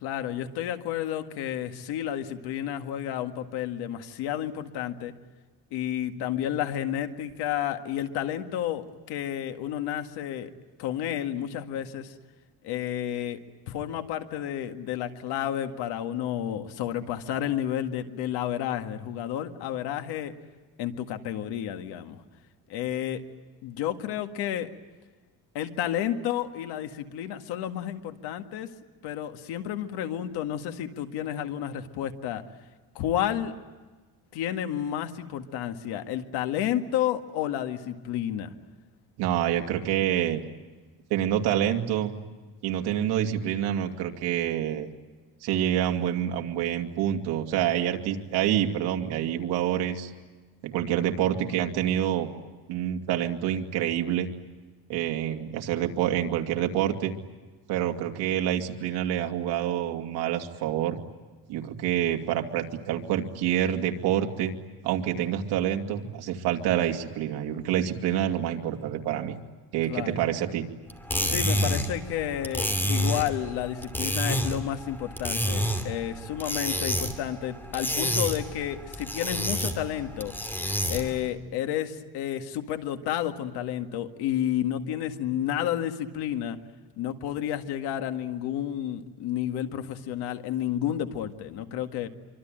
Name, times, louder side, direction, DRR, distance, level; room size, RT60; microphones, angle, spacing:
voice 1, 0.0-5.1 5.7-10.5 10.8-12.1 12.6-20.4 20.8-22.2 22.7-23.2 23.6-24.7 25.5-28.7 29.0-32.4 33.0-33.5 34.3-38.5 69.9-70.2 71.2-80.3 80.9-86.6 87.0-92.1, left 11 dB, 85° left, 6 dB, 2.0 m, -31 dB
voice 2, 39.2-40.4 41.1-42.2 42.6-44.9 45.4-50.1 50.6-52.3 52.7-54.3 54.9-57.1 57.7-61.0 61.5-64.6 64.8-69.3 69.7-70.7, right 11 dB, 80° right, 3 dB, 2.5 m, -27 dB
sound 1, 70.9-81.2, equal, 5° left, 2.7 m, -29 dB
26.0 x 25.0 x 8.9 m, 1.3 s
cardioid pair, 150°, 38 cm